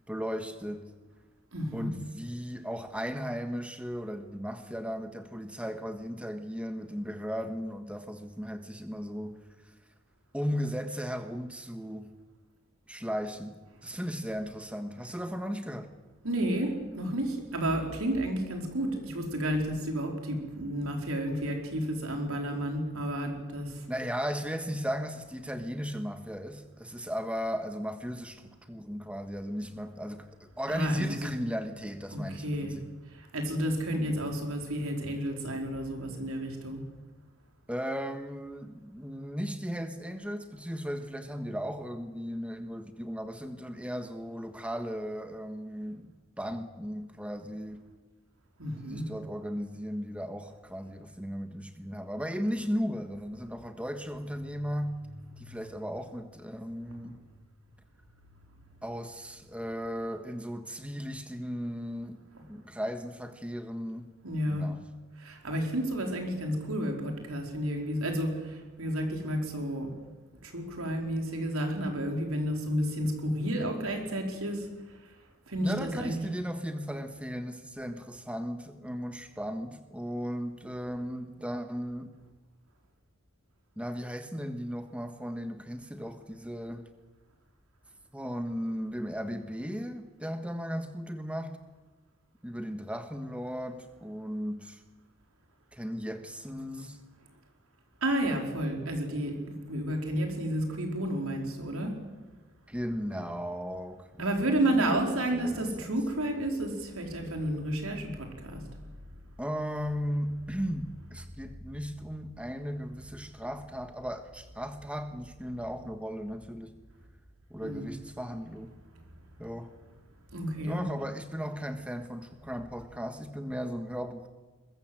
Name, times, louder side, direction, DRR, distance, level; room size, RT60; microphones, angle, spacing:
voice 1, 0.1-0.9 1.7-9.4 10.3-12.1 12.9-15.9 23.9-32.9 37.7-47.9 48.8-55.0 55.4-57.2 58.8-62.2 62.5-64.1 64.5-64.8 75.6-82.1 83.8-86.9 88.1-91.6 92.4-94.8 95.7-97.0 102.7-106.0 109.4-116.8 117.5-118.8 119.4-119.7 120.6-124.3, equal, 5° right, 7 dB, 1.5 m, -36 dB
voice 2, 1.5-1.9 16.2-23.7 30.7-31.3 32.1-32.8 33.3-36.8 48.6-49.1 64.2-64.7 65.2-68.4 68.8-69.9 70.4-74.7 75.5-76.2 98.0-102.0 104.2-108.6 117.6-117.9 120.3-120.8, right 1 dB, 80° right, 3 dB, 4.4 m, -31 dB
22.0 x 21.0 x 7.8 m, 1.2 s
head